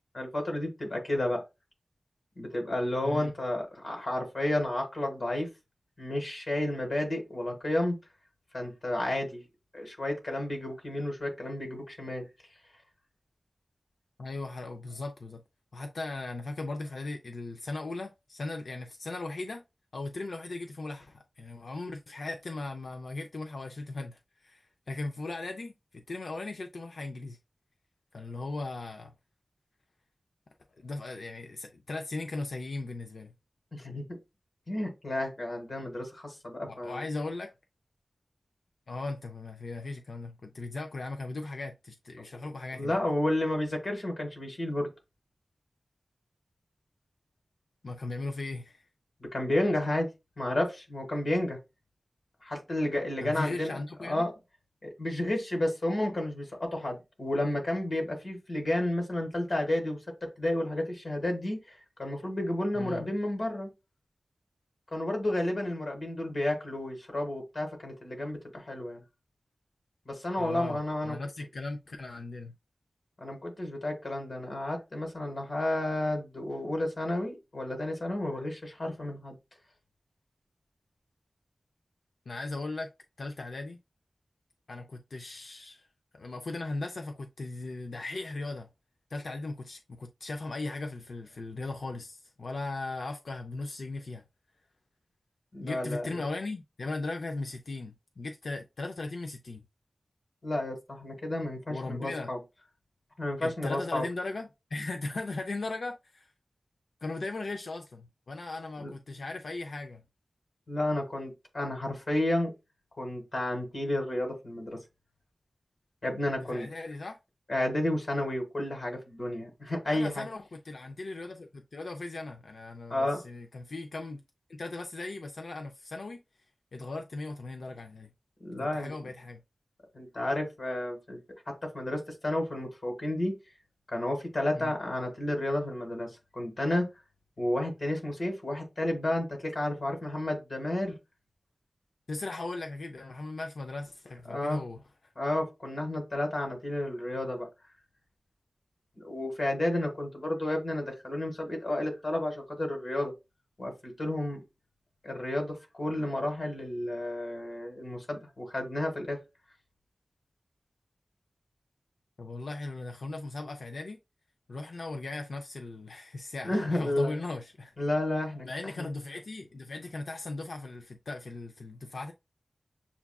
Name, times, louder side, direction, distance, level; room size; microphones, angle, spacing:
voice 1, 0.1-1.4 2.4-5.5 6.0-8.0 8.5-9.4 9.7-12.3 33.7-34.2 34.7-37.0 42.7-44.9 49.3-50.1 50.4-51.6 52.4-53.8 54.0-54.3 54.8-61.6 62.0-63.7 64.9-69.0 70.1-71.2 73.2-79.3 95.5-96.2 100.4-102.4 103.2-104.1 108.8-108.9 110.7-112.5 113.0-114.8 116.0-116.7 117.5-120.3 122.9-123.2 128.4-128.9 129.9-131.2 131.6-133.3 133.9-136.9 137.4-140.9 144.3-144.6 145.2-147.5 149.0-153.1 153.6-154.4 155.0-159.2 166.4-167.1 167.8-168.5 168.8-168.9, left 1 dB, 65° left, 1.4 m, -31 dB
voice 2, 14.2-15.4 15.7-19.6 19.9-27.4 28.1-29.1 30.8-33.3 36.7-37.5 38.9-43.0 47.8-48.9 53.2-54.3 62.7-63.0 70.4-72.5 82.3-82.9 83.2-83.8 84.7-85.9 86.1-88.7 89.1-94.2 95.6-99.6 101.7-102.3 103.4-106.3 107.0-110.0 116.4-117.2 119.9-124.2 124.5-126.2 126.7-128.1 128.6-129.4 134.5-134.7 142.1-144.8 162.2-164.0 164.5-167.7 168.4-172.1, left 2 dB, 90° left, 0.4 m, -38 dB
6.9 x 2.3 x 2.2 m
wide cardioid pair, 80°, 0 cm